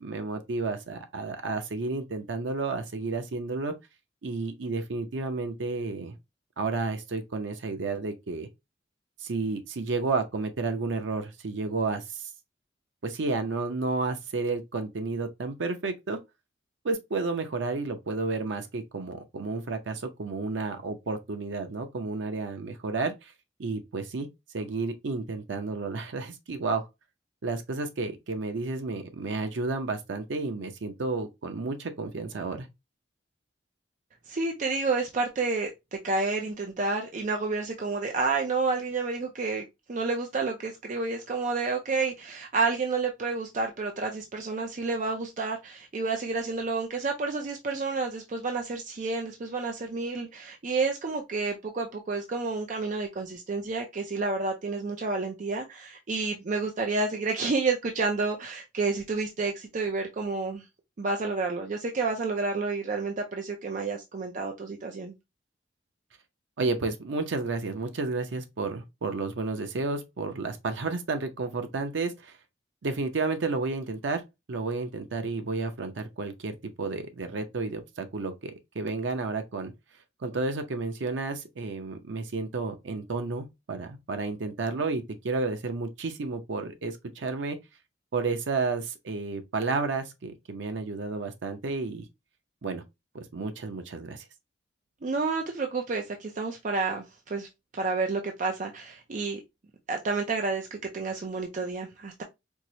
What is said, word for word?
me motivas a a a seguir intentándolo, a seguir haciéndolo, y y definitivamente ahora estoy con esa idea de que si si llego a cometer algún error, si llego a s pues sí, a no no hacer el contenido tan perfecto, pues puedo mejorar y lo puedo ver más que como como un fracaso, como una oportunidad, ¿no? Como un área a mejorar y, pues sí, seguir intentándolo. La verdad es que, guau, las cosas que que me dices me me ayudan bastante y me siento con mucha confianza ahora. Sí, te digo, es parte de caer, intentar y no agobiarse como de: "Ay, no, alguien ya me dijo que no le gusta lo que escribo", y es como de: "Okey, a alguien no le puede gustar, pero otras diez personas sí le va a gustar, y voy a seguir haciéndolo, aunque sea por esas diez personas, después van a ser cien, después van a ser mil", y es como que poco a poco, es como un camino de consistencia que sí, la verdad, tienes mucha valentía, y me gustaría seguir aquí escuchando que sí tuviste éxito y ver cómo vas a lograrlo. Yo sé que vas a lograrlo y realmente aprecio que me hayas comentado tu situación. Oye, pues muchas gracias, muchas gracias por por los buenos deseos, por las palabras tan reconfortantes. Definitivamente lo voy a intentar, lo voy a intentar y voy a afrontar cualquier tipo de de reto y de obstáculo que que vengan. Ahora con con todo eso que mencionas, em, me siento en tono para para intentarlo y te quiero agradecer muchísimo por escucharme, por esas, eh, palabras que que me han ayudado bastante y bueno, pues muchas, muchas gracias. No, no te preocupes, aquí estamos para, pues, para ver lo que pasa y, ah, también te agradezco y que tengas un bonito día. Hasta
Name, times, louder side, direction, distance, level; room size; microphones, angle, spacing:
voice 1, 0.0-3.8 4.2-6.1 6.6-8.5 9.2-12.2 13.0-16.2 16.8-23.3 23.6-24.3 24.5-26.9 27.4-32.7 66.6-72.3 72.8-74.2 74.5-79.7 80.2-87.6 88.1-92.1 92.6-92.8 93.1-94.2, right 3 dB, 85° right, 0.6 m, -31 dB
voice 2, 34.3-39.6 39.9-60.6 61.0-65.1 95.0-99.4 99.9-102.2, right 3 dB, 40° right, 0.4 m, -30 dB
4.5 x 2.0 x 2.7 m
head